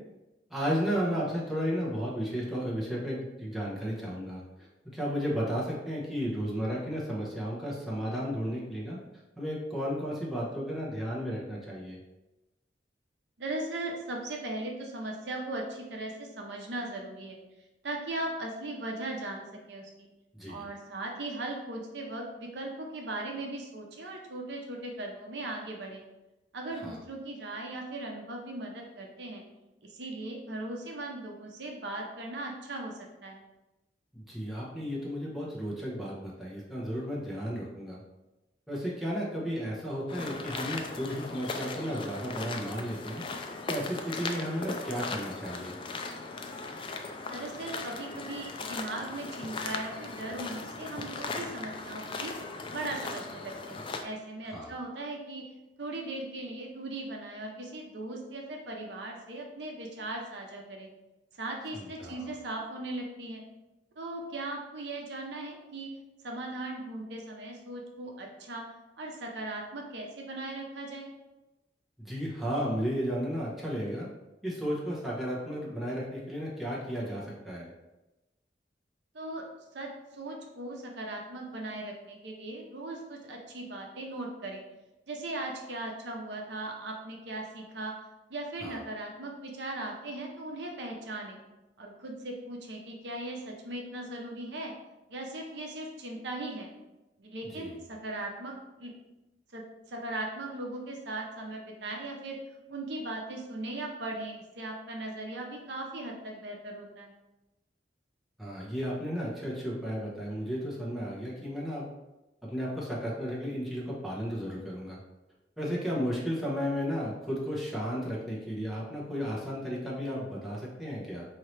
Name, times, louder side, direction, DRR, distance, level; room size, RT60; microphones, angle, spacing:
voice 1, 0.5-9.0 9.4-12.0 20.3-20.6 26.8-27.0 34.1-38.0 38.7-43.2 43.7-45.7 54.5-54.7 61.7-62.3 72.0-74.1 74.4-77.7 88.6-88.8 97.5-97.8 108.4-111.9 112.4-115.0 115.6-121.3, equal, ahead, -7 dB, 1.0 m, -33 dB
voice 2, 13.4-17.4 17.8-20.1 20.5-26.0 26.5-29.4 29.9-32.9 33.2-33.4 47.3-52.3 52.7-55.4 55.8-60.9 61.4-63.4 64.0-65.9 66.2-68.6 69.0-71.1 79.1-79.4 79.7-84.6 85.1-87.9 88.3-91.4 91.8-94.7 95.1-96.7 97.2-98.9 99.5-99.6 99.9-102.4 102.7-107.1, right 2 dB, 80° right, 1 dB, 0.7 m, -38 dB
sound 1, 40.1-54.0, left 3 dB, 30° left, 0.3 m, -38 dB
4.5 x 2.8 x 3.2 m, 1.0 s
head